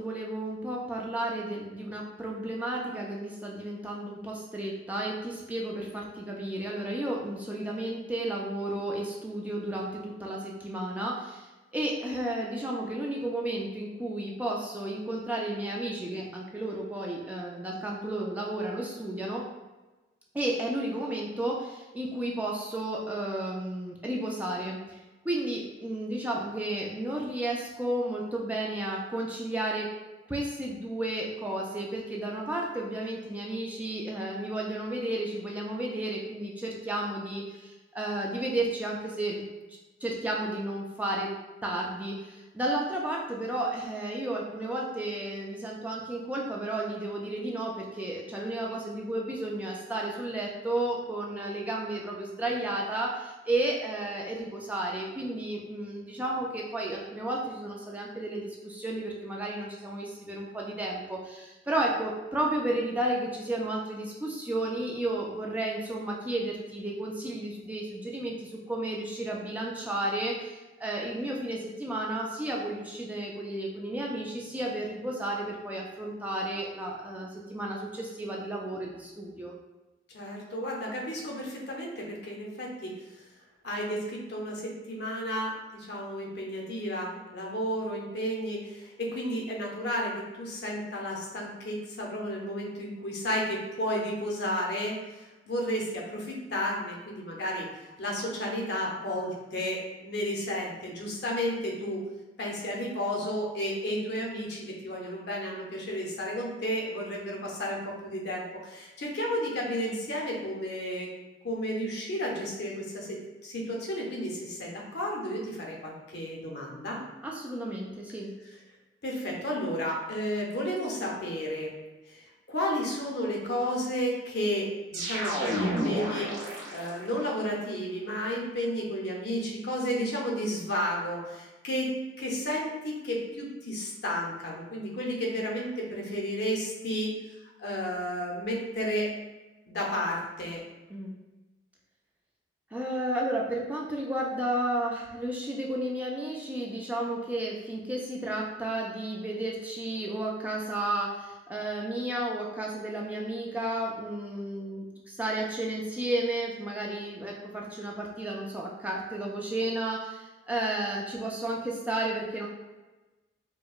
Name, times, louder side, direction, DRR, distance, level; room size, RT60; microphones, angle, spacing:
voice 1, 0.0-11.4 11.7-19.4 20.3-25.0 25.2-29.9 30.3-39.4 40.0-41.3 41.6-79.6 117.2-118.3 140.9-141.2 142.7-162.5, right 1 dB, 10° right, -3 dB, 0.3 m, -32 dB
voice 2, 80.1-82.9 83.6-97.7 98.0-102.0 102.4-111.1 111.4-113.1 113.4-117.0 119.0-121.7 122.1-126.3 126.7-137.1 137.6-139.1 139.7-140.6, equal, 60° left, -1 dB, 0.7 m, -32 dB
sound 1, 124.9-127.2, equal, 70° right, 1.2 m, -31 dB
4.5 x 2.2 x 2.4 m, 1.1 s
head